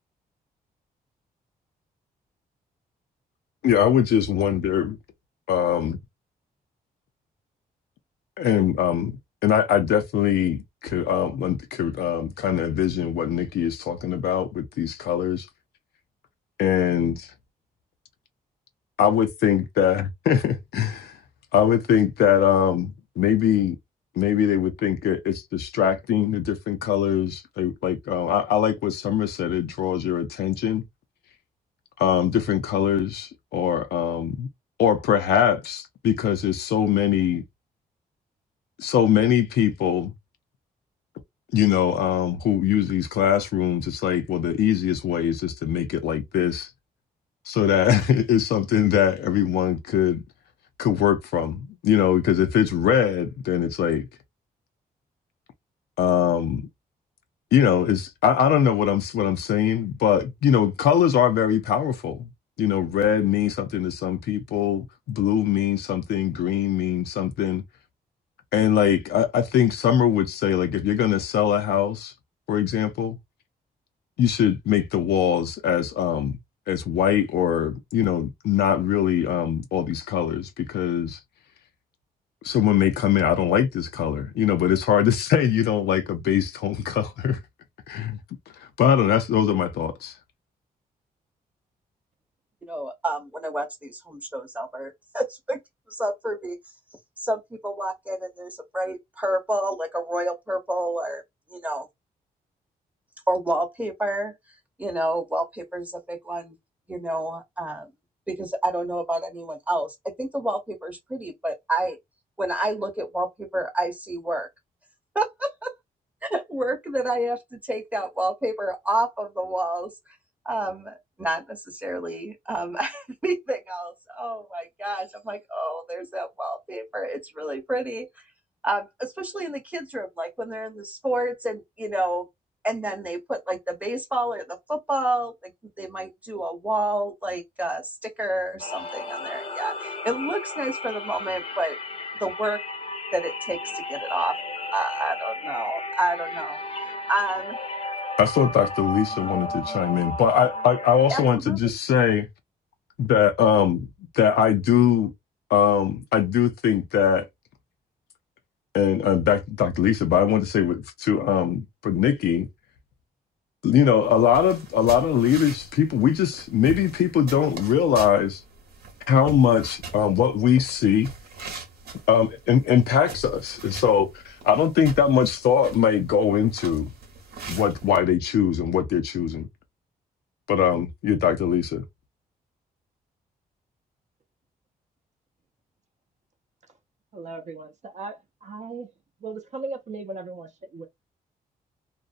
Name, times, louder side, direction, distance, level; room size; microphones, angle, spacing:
voice 1, 3.6-5.0 5.5-6.0 8.4-15.5 16.6-17.3 19.0-21.1 21.5-23.8 24.2-30.8 32.0-34.5 34.8-37.4 38.8-40.1 41.5-46.7 47.5-50.2 50.8-54.1 56.0-56.6 57.5-62.3 62.6-67.6 68.5-72.1 72.5-73.2 74.2-76.4 76.7-81.2 82.4-87.4 87.9-88.2 88.8-90.1 148.2-152.3 153.0-153.9 154.1-155.1 155.5-157.3 158.7-162.5 163.6-168.4 169.1-171.1 172.1-176.9 177.5-179.5 180.5-181.8, left 9 dB, 85° left, 0.5 m, -22 dB
voice 2, 92.6-95.6 95.9-96.6 97.2-101.2 101.5-101.9 103.3-104.3 104.8-106.6 106.9-107.9 108.3-112.0 112.4-114.5 115.1-115.7 116.3-119.9 120.4-128.1 128.6-132.3 132.6-135.5 135.8-141.8 142.2-142.6 143.1-144.3 144.7-146.6 147.1-147.6 151.1-151.8, right 1 dB, 10° right, 0.8 m, -29 dB
sound 1, 138.6-151.3, left 2 dB, 35° left, 0.6 m, -33 dB
sound 2, 164.0-177.9, right 4 dB, 80° right, 1.0 m, -41 dB
voice 3, 187.1-188.9 189.2-190.9, right 3 dB, 45° right, 0.6 m, -37 dB
2.5 x 2.0 x 2.4 m
cardioid pair, 100°, 16 cm